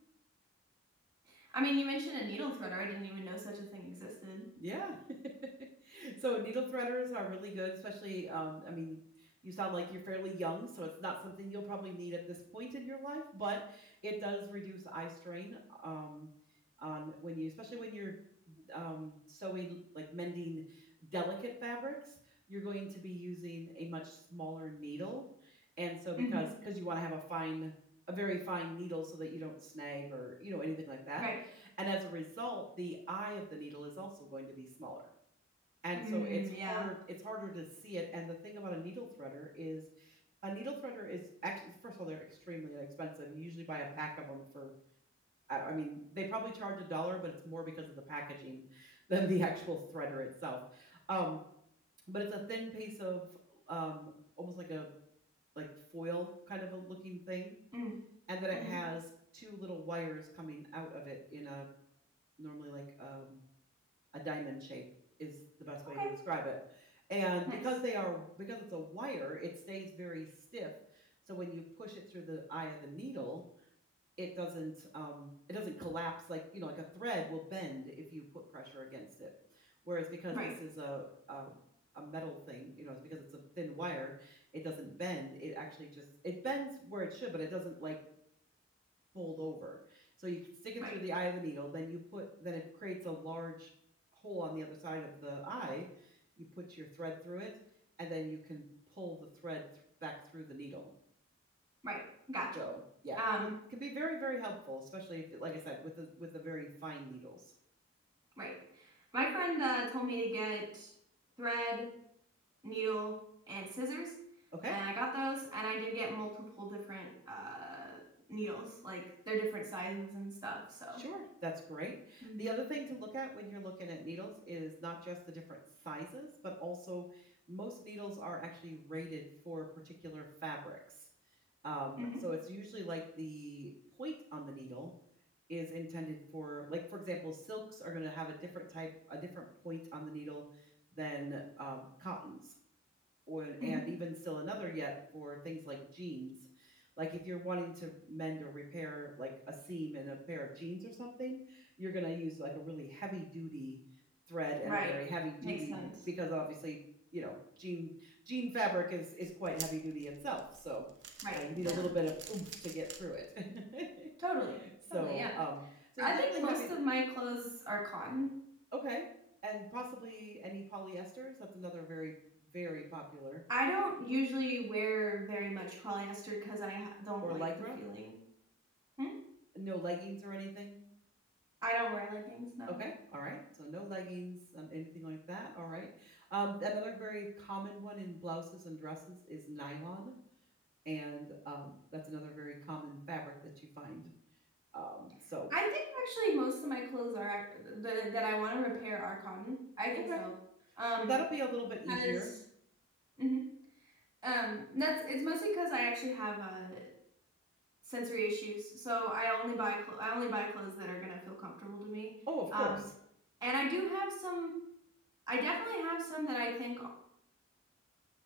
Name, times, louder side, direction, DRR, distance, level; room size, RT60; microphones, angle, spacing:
voice 1, 1.3-4.5 26.2-26.5 31.2-31.4 35.9-36.9 57.7-58.0 58.5-58.8 65.9-66.1 67.5-67.6 80.3-80.5 90.8-91.0 101.8-102.6 103.2-103.6 108.4-110.9 111.4-111.9 112.6-113.2 113.5-114.1 114.7-118.0 118.3-121.0 122.2-122.5 132.0-132.2 143.6-143.8 154.6-154.9 155.4-155.9 161.2-161.4 161.6-161.9 164.2-164.6 164.9-165.3 166.0-168.3 173.5-177.4 177.7-178.2 179.0-179.1 181.6-182.8 195.5-200.3 200.8-201.2 201.9-202.3 203.2-203.4 204.2-206.9 207.9-212.1 212.5-212.8 213.4-214.5 215.3-216.9, right 1 dB, 20° right, -3 dB, 1.5 m, -37 dB
voice 2, 4.6-5.0 5.4-5.5 5.8-16.3 16.8-18.1 18.5-22.2 22.5-27.7 28.1-31.3 31.6-35.0 35.8-44.7 45.5-51.4 52.1-53.3 53.7-54.1 54.4-54.9 55.5-55.7 55.9-57.6 58.3-59.0 59.3-61.7 62.4-63.4 64.1-64.8 65.2-73.4 74.2-78.2 78.5-81.6 81.9-88.0 89.1-93.7 94.2-97.5 98.0-98.6 99.0-99.6 100.0-100.9 102.5-107.4 114.5-114.8 120.9-130.8 131.6-133.7 134.0-134.9 135.5-140.7 140.9-142.5 143.3-153.8 154.3-156.8 157.1-164.1 164.9-166.7 168.7-169.1 169.4-172.1 172.5-173.4 177.2-177.8 179.5-180.8 182.7-190.1 190.8-194.0 194.7-195.5 199.9-200.2 201.0-202.3 212.3-212.8, right 1 dB, 45° right, -5 dB, 1.3 m, -41 dB
sound 1, 159.2-163.6 164.1-164.2 165.2-165.3, right 8 dB, 65° right, 0.7 m, -49 dB
8.8 x 7.3 x 2.2 m, 0.71 s
head